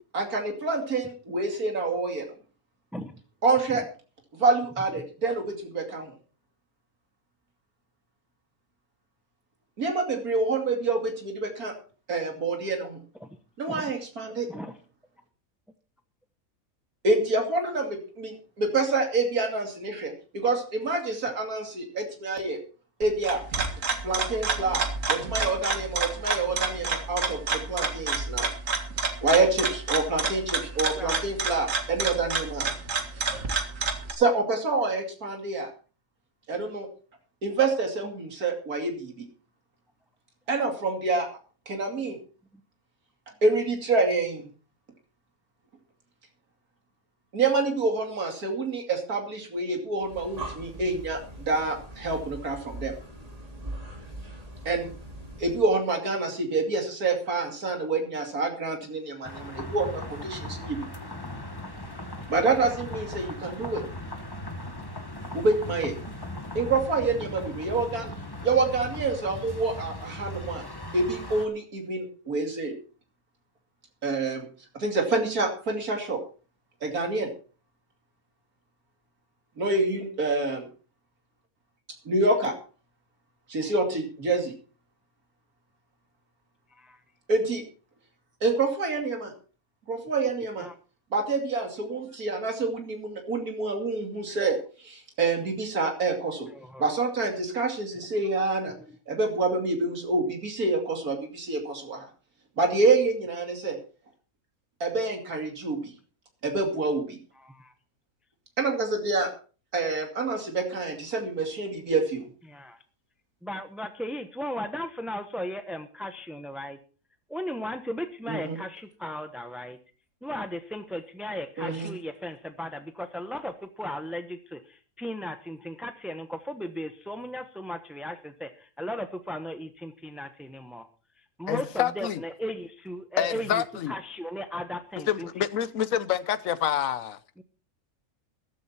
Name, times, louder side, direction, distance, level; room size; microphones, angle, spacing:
voice 1, 0.1-2.3 3.4-3.8 4.3-6.1 9.8-11.7 12.1-13.0 13.6-14.5 17.0-22.6 23.0-23.4 24.0-28.5 29.2-32.7 34.1-35.7 36.5-36.9 37.4-39.1 40.5-41.3 41.7-42.2 43.4-44.5 47.3-52.9 54.6-54.9 55.4-61.1 62.3-63.8 65.3-65.9 66.5-68.1 68.4-70.6 70.9-72.7 74.0-74.5 74.7-76.2 76.8-77.3 79.6-80.7 82.0-82.5 83.5-84.5 87.3-87.6 88.4-89.3 89.9-90.7 91.1-94.6 94.8-96.5 96.8-98.7 99.1-102.1 102.6-103.8 104.8-105.9 106.4-107.2 108.6-109.3 109.7-112.2 118.3-118.6 121.6-121.9, right 3 dB, 85° right, 3.1 m, -27 dB
sound 1, 23.0-34.1, right 4 dB, 60° right, 2.3 m, -29 dB
Breathing, 50.0-55.7, right 1 dB, 25° right, 2.8 m, -41 dB
sound 2, 59.2-71.5, left 1 dB, 15° left, 1.7 m, -38 dB
voice 2, 96.5-97.0 98.8-98.9 107.4-107.7 112.5-112.8 113.4-116.8 117.3-119.8 120.2-130.9 131.4-135.4 137.4-137.5, equal, ahead, 0.9 m, -36 dB
voice 3, 131.5-132.2 133.2-133.9 135.1-137.2, left 10 dB, 70° left, 1.2 m, -27 dB
14.5 x 12.5 x 4.3 m
omnidirectional pair, 1.5 m